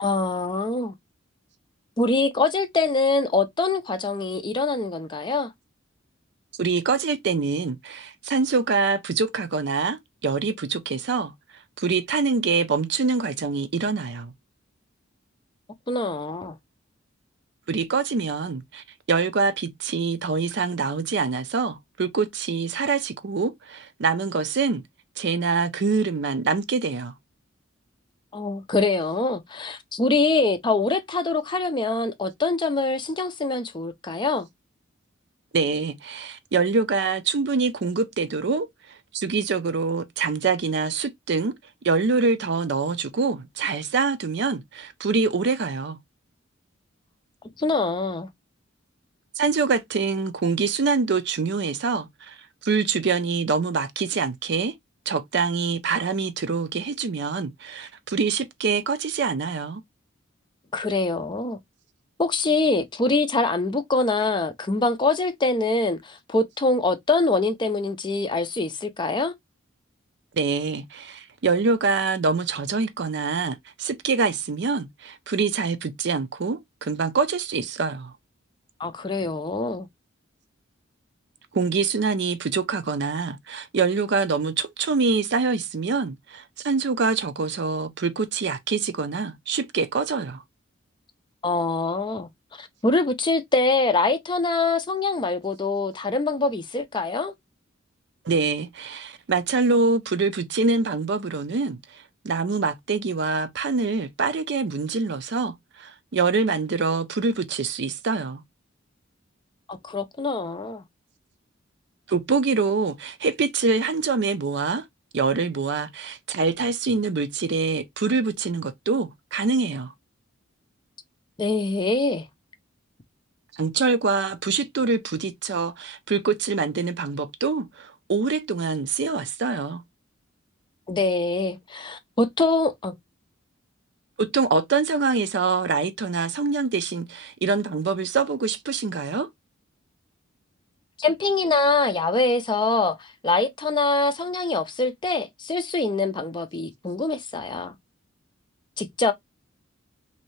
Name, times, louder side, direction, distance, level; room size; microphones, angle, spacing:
voice 1, 0.0-0.9 2.0-5.5 15.9-16.6 28.3-34.5 47.6-48.3 60.7-61.6 62.2-69.3 78.8-79.9 91.4-97.3 109.7-110.8 121.4-122.3 130.9-132.9 141.0-147.7 148.8-149.1, left 3 dB, 25° left, 0.5 m, -24 dB
voice 2, 6.6-11.3 11.8-14.3 17.7-24.8 25.2-27.1 35.5-38.7 39.1-41.5 41.8-46.0 49.4-52.4 52.6-54.8 55.1-59.8 70.3-78.1 81.5-90.4 98.3-108.4 112.1-114.9 115.1-119.9 123.5-129.8 134.2-139.3, right 4 dB, 60° right, 0.5 m, -25 dB
3.2 x 2.7 x 3.0 m
head